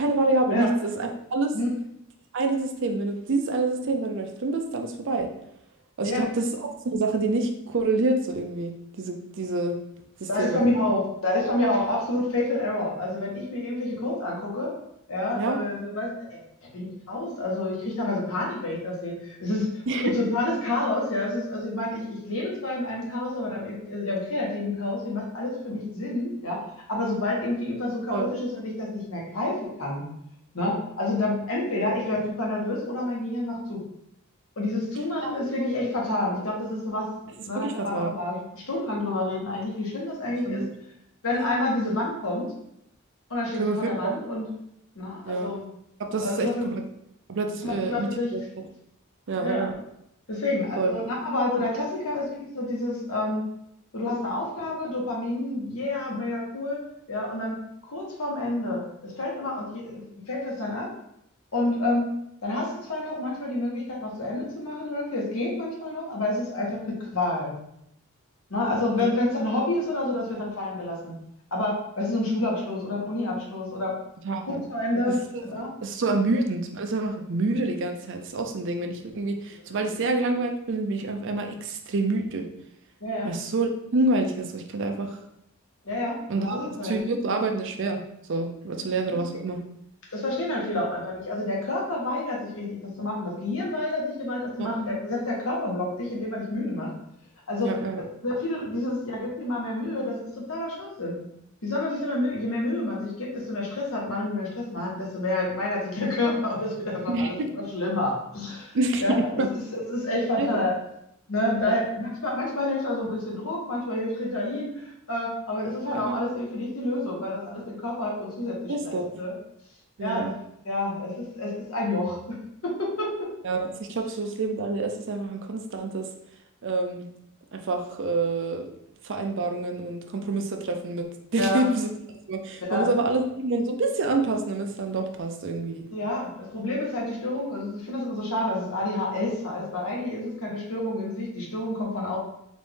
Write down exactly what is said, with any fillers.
keine Variable, Ja. nichts. Es ist einfach alles Mhm. ein System. Wenn du dieses eine System, wenn du nicht drin bist, dann ist vorbei. Also ich glaube, Ja. das ist auch so eine Sache, die nicht korreliert so irgendwie, diese, diese Da ist bei Systeme. mir auch, da ist bei mir auch absolut Fatal Error. Also wenn ich mir irgendwelche Codes angucke, ja, Ja, äh, weißt du, ich bin nicht raus. Also ich kriege da mal so Panik, wenn ich das sehe. Es ist ein totales Chaos, ja. Es ist, also ich meine, ich, ich lebe zwar in einem Chaos, aber dann in, also im kreativen Chaos, hier macht alles für mich Sinn, ja. Aber sobald irgendwie etwas so chaotisch ist und ich das nicht mehr greifen kann, ne? Also dann entweder ich werde super nervös oder mein Gehirn macht zu. Und dieses Zumachen ist wirklich echt fatal. Ich glaube, das ist sowas, es ist wirklich fatal. Stundenlang drüber reden eigentlich, wie schlimm das eigentlich ist, wenn einmal diese Wand kommt und dann steht man vor der Wand und, na, also. Ich glaube, das ist echt komplett, komplettes äh, ja, ja. ja. Deswegen, also, na, aber also der Klassiker ist wirklich so dieses, ähm, du hast eine Aufgabe, Dopamin, yeah, mega cool, ja, und dann kurz vorm Ende, das fällt immer, und fällt das dann ab, und ähm, dann hast du zwar noch manchmal die Möglichkeit, noch zu Ende zu machen, irgendwie, es geht manchmal noch, aber es ist einfach eine Qual. Na, also wenn es ein Hobby ist oder so, das wird dann fallen gelassen. Aber weißt du, so ein Schulabschluss oder ein Uniabschluss oder kurz vor Ende. Es ist, ja. ist so ermüdend. Man ist einfach müde die ganze Zeit. Das ist auch so ein Ding. Wenn ich irgendwie, sobald ich sehr gelangweilt bin, bin ich einfach immer extrem müde. Ja, ja. Weil es so langweilig ist. Ich kann einfach. Ja, ja. Und da zu arbeiten ist schwer. So, oder zu lernen oder was auch immer. Das verstehen halt viele auch einfach nicht. Also der Körper weigert sich richtig, das zu machen. Das Gehirn weigert sich immer, das zu machen. Selbst der Körper blockt sich, indem er dich müde macht. Also ja, ja. viele, dieses, ja, gib mir mal mehr Mühe, das ist totaler Schwachsinn. Wie soll man sich immer Mühe, je mehr Mühe man sich gibt, desto mehr Stress hat man, je mehr Stress man hat, desto mehr weigert sich der Körper und das wird einfach immer schlimmer. Ja, das ist, das ist echt fatal. Ne, da, manchmal, manchmal hilft da so ein bisschen Druck, manchmal hilft Ritalin, äh, aber das ist halt auch alles irgendwie nicht die Lösung, weil das alles den Körper halt nur zusätzlich stresst. Ne? Ja, ja, es ist, es ist ein Joch. Ja, also ich glaube, so das Leben dann es ist einfach ein konstantes, ähm, einfach äh, Vereinbarungen und Kompromisse treffen mit den ja. Lebenssituationen. Man ja. muss aber alles so ein bisschen anpassen, damit es dann doch passt irgendwie. Ja, das Problem ist halt die Störung, also ich finde das immer so schade, dass es A D H S heißt, weil eigentlich ist es keine Störung in sich, die Störung kommt von außen.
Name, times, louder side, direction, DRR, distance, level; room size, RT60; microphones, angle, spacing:
voice 1, 0.0-1.6 2.3-5.3 6.0-6.5 6.8-8.7 9.0-9.8 10.2-10.6 15.4-15.6 19.9-20.0 28.1-28.3 35.2-35.3 37.6-38.1 40.5-40.7 43.6-44.1 45.3-45.5 46.0-46.8 47.3-48.4 49.3-49.7 50.8-50.9 69.0-69.1 74.2-74.6 75.1-75.4 75.8-82.4 83.2-85.2 86.3-86.6 86.8-88.0 88.3-89.6 94.6-94.7 97.6-98.0 107.1-107.5 108.7-109.5 110.4-110.6 111.6-111.8 115.9-116.2 118.7-119.1 120.0-120.3 123.4-126.1 126.6-127.1 127.5-128.6 129.0-131.1 131.3-135.8, right 3 dB, 60° right, 4 dB, 0.5 m, -27 dB
voice 2, 10.3-14.7 15.1-26.6 26.9-30.0 30.5-33.8 34.6-40.6 41.2-42.5 43.3-44.4 44.9-45.6 46.2-46.7 47.6-48.3 49.4-49.7 50.3-53.4 53.9-56.8 57.1-57.6 57.9-60.0 60.3-60.9 61.5-62.0 62.4-67.5 68.5-71.1 71.5-73.9 74.5-75.7 79.8-80.0 83.0-83.3 85.8-87.0 88.7-89.6 90.1-96.9 97.5-97.7 98.2-101.1 101.6-109.4 109.7-110.7 111.3-114.7 115.1-119.3 120.0-120.3 120.6-122.2 122.6-123.3 131.4-131.6 132.6-132.9 135.9-142.2, left 2 dB, 75° left, -3 dB, 1.2 m, -29 dB
4.1 x 2.7 x 3.5 m, 0.77 s
head